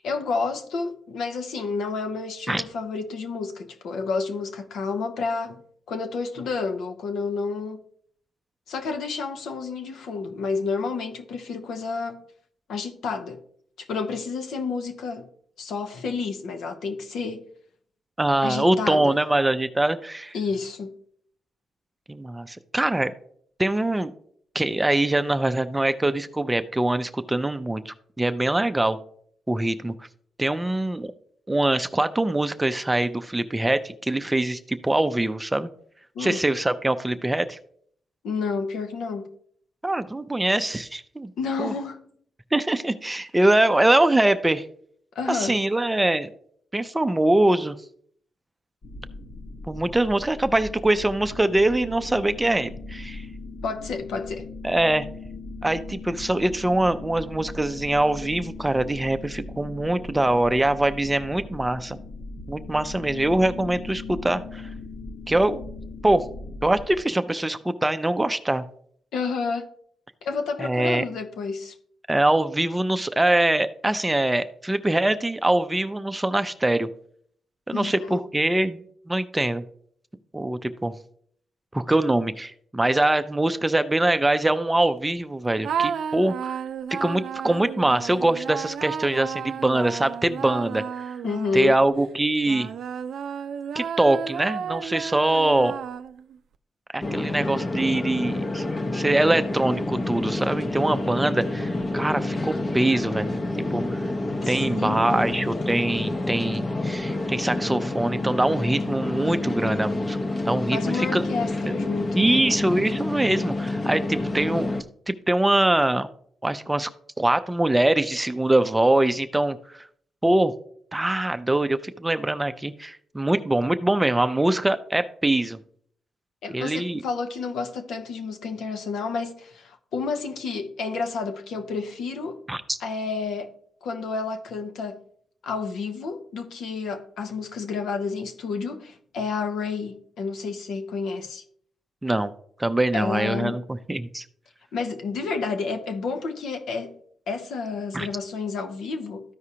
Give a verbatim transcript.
Eu gosto, mas assim, não é o meu estilo favorito de música. Tipo, eu gosto de música calma pra quando eu tô estudando ou quando eu não. Só quero deixar um sonzinho de fundo, mas normalmente eu prefiro coisa agitada. Tipo, não precisa ser música só feliz, mas ela tem que ser Ah, o tom, né, agitada. mais agitado. Isso. Que massa. Cara, tem um que aí já na verdade não é que eu descobri, é porque eu ando escutando muito. E é bem legal o ritmo. Tem um umas quatro músicas aí do Felipe Ret que ele fez tipo ao vivo, sabe? Não sei se Hum, você sabe quem é o Felipe Ret. não, pior que não. Ah, tu não conhece? Pô. Não. Ele é, ele é um rapper. Assim, Aham. ele é bem famoso. Por muitas músicas, é capaz de tu conhecer uma música dele e não saber quem é ele. Pode ser, pode ser. É. Aí, tipo, ele, só, ele fez uma, umas músicas assim, ao vivo, cara, de rap, ficou muito da hora. E a vibezinha é muito massa. Muito massa mesmo. Eu recomendo tu escutar. Que eu, pô, eu acho difícil uma pessoa escutar e não gostar. Aham. Eu vou estar procurando É, depois. é ao vivo no. É, assim, é. Felipe Ret ao vivo no Sonastério. Eu não sei por Uhum. quê, não entendo. O tipo, por que o nome? Mas as músicas é bem legais, é um ao vivo, velho. Que, pô, fica muito, ficou muito massa. Eu gosto dessas questões assim de banda, sabe? Ter banda, ter Uhum. algo que que toque, né? Não ser só aquele negócio de, de ser eletrônico tudo, sabe? Ter uma banda, cara, ficou peso, velho. Tipo, tem Sim. baixo, tem tem tem saxofone, então dá um ritmo muito grande a música. Dá um Faz ritmo e uma fica orquestra junto. isso, isso mesmo. Aí tipo tem um, tipo tem uma, eu acho que umas quatro mulheres de segunda voz, então, pô, tá doido. Eu fico lembrando aqui, muito bom, muito bom mesmo. A música é peso. É, você Ele, falou que não gosta tanto de música internacional, mas uma assim que é engraçada, porque eu prefiro é, quando ela canta ao vivo do que as músicas gravadas em estúdio, é a Ray. Eu não sei se você conhece. não, também não. Aí eu já não conheço. Mas de verdade, é, é bom porque é- essas gravações ao vivo.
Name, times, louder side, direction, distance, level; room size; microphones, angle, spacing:
voice 1, 0.0-5.6 5.9-7.8 8.7-12.2 12.7-13.4 13.8-15.3 15.6-17.4 18.4-19.2 20.3-21.0 36.1-36.4 38.2-39.3 41.4-42.0 45.1-45.6 53.6-54.5 69.1-69.7 70.2-71.7 77.7-78.2 91.2-91.8 104.4-105.3 110.7-112.5 126.4-132.4 132.8-133.5 133.8-135.0 135.4-141.4 142.9-143.6 144.7-147.0 147.3-149.3, left 4 dB, 80° left, 0.9 m, -30 dB
voice 2, 18.2-20.3 22.1-23.1 23.6-24.1 24.5-29.0 29.5-29.9 30.4-31.1 31.5-35.7 36.2-37.6 39.8-41.3 41.6-41.7 42.5-44.6 45.3-46.3 46.7-47.8 49.7-53.3 54.6-55.1 55.6-62.0 62.5-64.6 65.3-65.6 66.0-66.2 66.6-68.7 70.6-71.0 72.1-76.9 77.7-79.6 80.3-80.9 81.7-86.5 87.0-91.1 91.5-92.7 93.7-95.7 96.9-98.6 98.9-103.4 103.7-104.0 104.5-110.2 110.5-111.2 111.7-111.8 112.1-114.8 115.1-116.1 116.4-116.9 117.2-119.9 120.2-120.5 120.9-125.6 126.5-127.0 132.5-132.8 142.0-142.3 142.6-143.6 143.9-144.2 147.9-148.1, right 1 dB, 15° right, 0.5 m, -23 dB
sound 1, 48.8-67.0, left 3 dB, 65° left, 1.1 m, -39 dB
feminine voice singing random melody, 85.6-91.9 92.5-96.4, right 7 dB, 70° right, 0.4 m, -32 dB
sound 2, 97.0-114.8, left 2 dB, 30° left, 0.7 m, -28 dB
13.5 x 4.8 x 2.8 m
cardioid pair, 80°, 0 cm